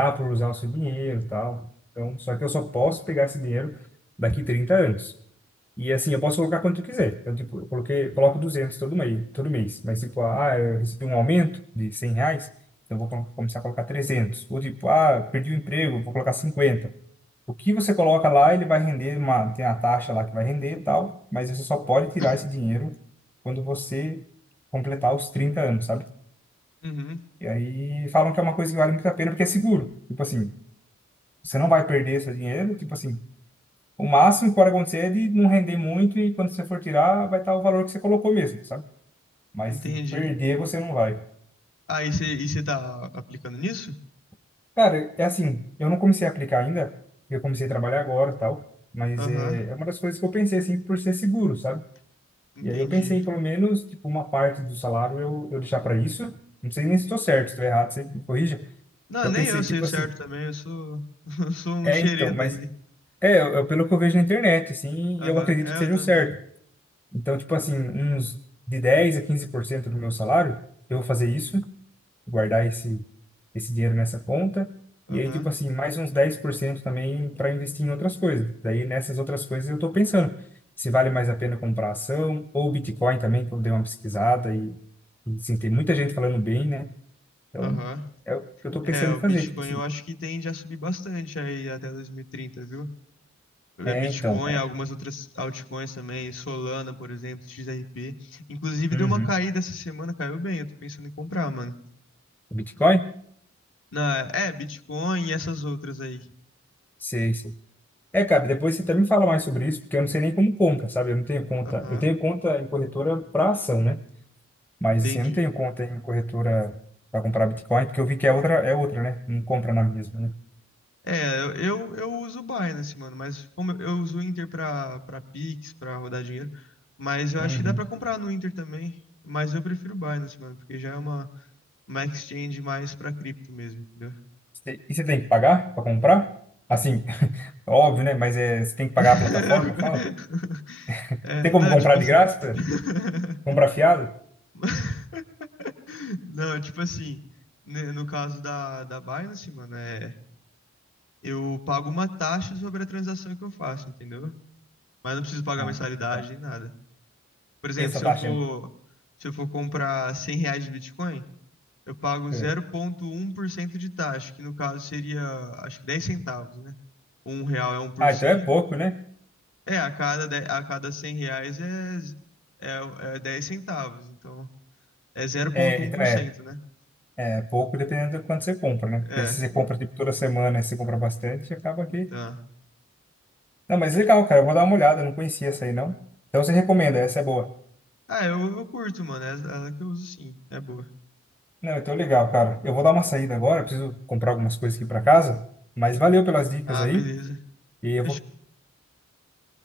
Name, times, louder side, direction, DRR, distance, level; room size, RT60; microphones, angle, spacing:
voice 1, 0.0-1.7 2.0-3.7 4.2-5.1 5.8-12.5 12.9-16.9 17.5-22.9 23.5-24.2 24.7-26.0 27.4-30.5 31.4-33.2 34.0-38.8 39.5-41.2 44.8-46.9 47.3-48.6 48.9-51.8 52.6-58.7 59.2-60.1 61.8-62.5 63.2-66.3 67.1-68.4 68.7-70.6 70.9-71.7 72.3-73.0 73.5-74.7 75.1-80.3 80.8-84.8 85.3-86.9 87.5-87.8 88.3-89.8 93.9-94.4 98.9-99.3 102.5-103.1 107.0-107.6 108.1-114.0 114.8-116.7 117.1-120.4 127.4-127.8 134.7-136.3 136.7-140.0 140.9-142.6 143.5-144.1 155.6-155.7 156.1-156.2 157.8-158.4 162.3-162.5 168.0-169.0 175.5-176.2 177.2-182.1 183.7-186.0 186.3-187.5 191.6-195.4 195.8-197.0 197.8-198.2, equal, 10° left, 8 dB, 0.5 m, -23 dB
voice 2, 26.8-27.2 39.7-40.3 41.9-44.0 49.2-49.7 52.6-53.2 59.1-62.7 65.2-66.3 75.1-75.5 87.6-88.0 88.8-92.9 93.8-101.7 103.9-106.3 111.6-112.1 115.0-115.4 121.0-126.7 127.0-128.9 129.2-131.3 131.9-134.1 139.0-142.2 142.5-143.4 144.5-145.2 145.6-147.2 147.7-150.1 151.2-154.3 155.0-156.7 157.6-158.7 159.2-161.2 161.9-166.7 167.2-168.5 169.7-172.1 172.6-174.5 175.1-176.6 179.1-179.4 181.9-182.4 188.1-190.9 196.7-197.4 198.0-198.2, left 2 dB, 70° left, 6 dB, 1.2 m, -30 dB
22.5 x 18.5 x 3.5 m, 0.63 s
head